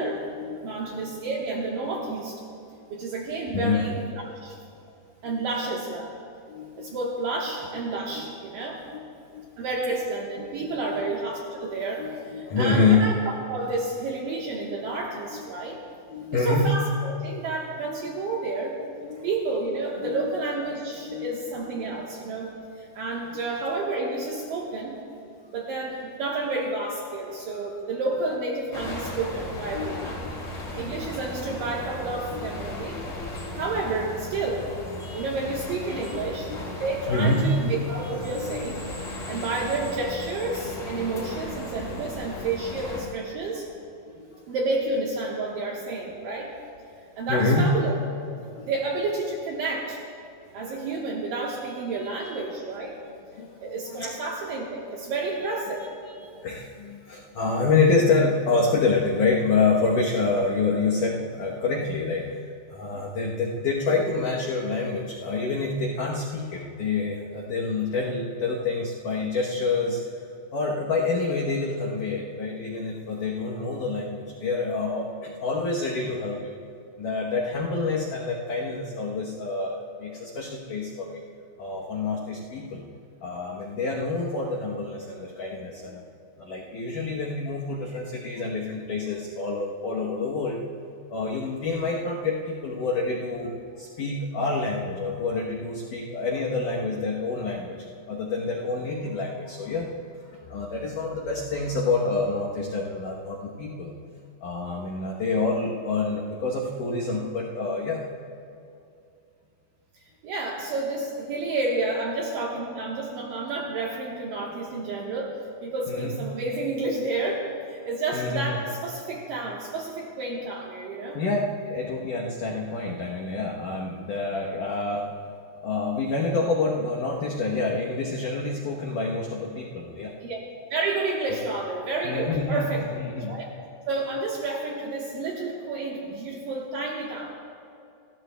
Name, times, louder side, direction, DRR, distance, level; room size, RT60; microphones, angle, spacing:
voice 1, 0.0-0.6 1.8-2.0 3.5-3.9 6.5-6.9 8.1-8.2 8.9-9.0 9.3-9.4 10.4-11.0 12.0-13.0 15.5-16.8 19.0-19.2 20.0-20.4 21.0-21.3 21.5-21.7 28.7-28.9 29.7-30.4 30.7-30.8 32.3-32.4 32.9-33.0 35.0-35.2 36.1-36.7 37.1-37.5 38.3-38.6 39.2-39.4 47.3-47.7 48.5-48.6 51.9-52.3 53.4-53.6 53.9-54.1 56.3-70.0 70.5-76.6 77.0-81.2 81.6-82.8 83.2-86.1 86.4-90.6 91.1-99.9 100.5-103.9 104.4-108.1 115.9-116.2 118.1-118.6 121.1-121.4 121.7-125.0 125.6-130.1 132.0-133.3, left 3 dB, 85° left, -2 dB, 1.8 m, -27 dB
voice 2, 0.6-2.4 2.9-4.6 5.2-6.1 6.8-8.8 9.6-15.8 16.3-18.8 19.2-25.0 25.5-30.2 30.7-34.7 35.1-36.5 36.8-38.8 39.3-43.7 44.5-46.5 47.2-47.9 48.6-50.0 50.5-53.0 53.6-55.9 110.2-121.2 130.2-130.4 130.7-132.8 133.3-133.5 133.9-137.3, right 3 dB, 70° right, -2 dB, 2.2 m, -30 dB
sound 1, 28.7-43.0, left 1 dB, 40° left, 3.4 m, -36 dB
29.5 x 14.0 x 2.2 m, 2.5 s
omnidirectional pair, 5.3 m